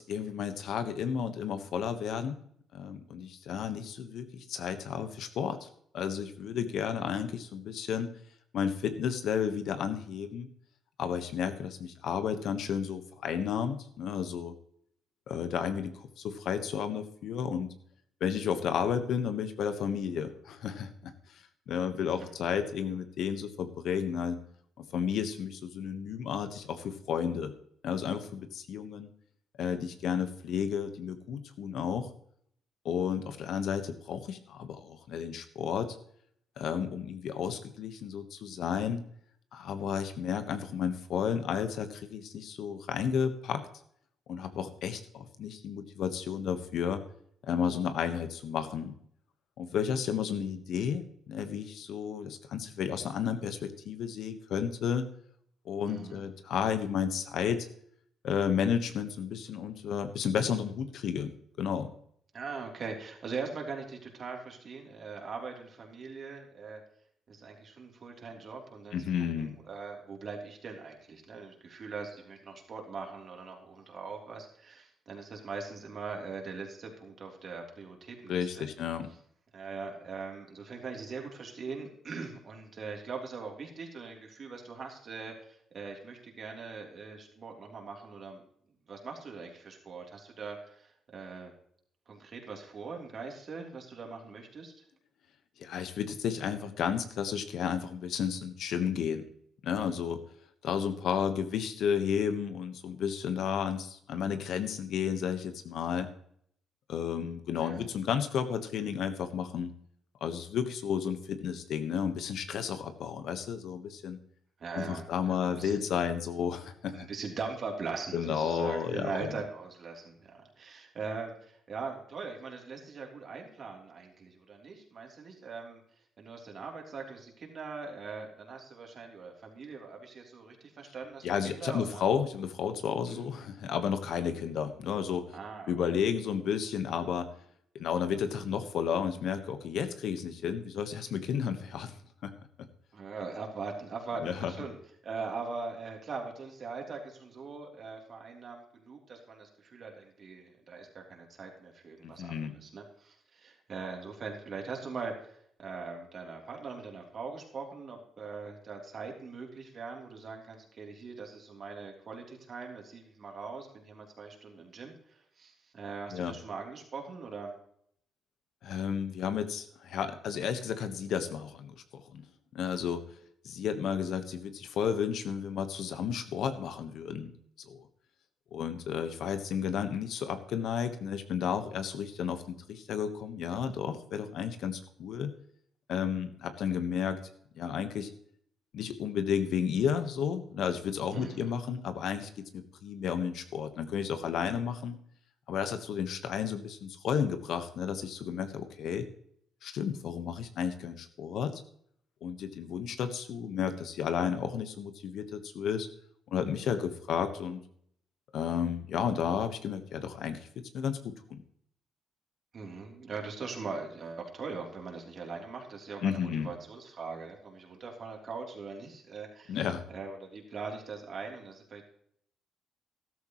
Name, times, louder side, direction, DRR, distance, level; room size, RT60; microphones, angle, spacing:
voice 1, 0.0-2.4 2.7-5.7 5.9-8.1 8.5-10.5 11.0-14.5 15.3-17.7 18.2-21.1 21.7-24.4 24.8-27.6 27.8-29.1 29.6-32.1 32.8-36.0 36.6-39.0 39.5-43.6 44.3-47.0 47.4-48.9 49.6-55.1 55.6-57.7 58.2-61.3 61.6-61.9 68.9-69.5 78.3-79.1 95.6-99.3 99.6-100.2 100.6-106.1 106.9-109.7 110.2-114.2 114.7-117.1 118.1-119.3 131.2-135.2 135.7-137.3 137.7-141.9 142.2-142.3 144.2-144.5 152.0-152.5 166.1-166.3 168.6-171.7 172.1-172.2 172.5-173.0 173.4-177.3 177.7-177.8 178.5-185.3 185.9-187.2 187.5-188.1 188.7-195.0 195.5-199.1 199.6-201.6 202.2-205.9 206.3-207.6 208.3-211.4 216.0-216.5 219.5-219.8, left 7 dB, 75° left, 9 dB, 1.3 m, -32 dB
voice 2, 55.8-56.2 62.3-66.8 67.3-69.1 69.3-78.6 79.5-88.4 88.9-91.5 92.1-94.7 107.6-107.8 114.6-115.7 116.9-125.8 126.2-132.0 133.1-133.2 134.2-134.3 135.3-135.7 142.9-144.8 145.0-167.5 191.1-191.5 212.5-219.6 219.9-221.8, right 4 dB, 50° right, 1 dB, 3.3 m, -41 dB
13.5 x 12.5 x 3.1 m, 0.65 s
cardioid pair, 90°, 0 cm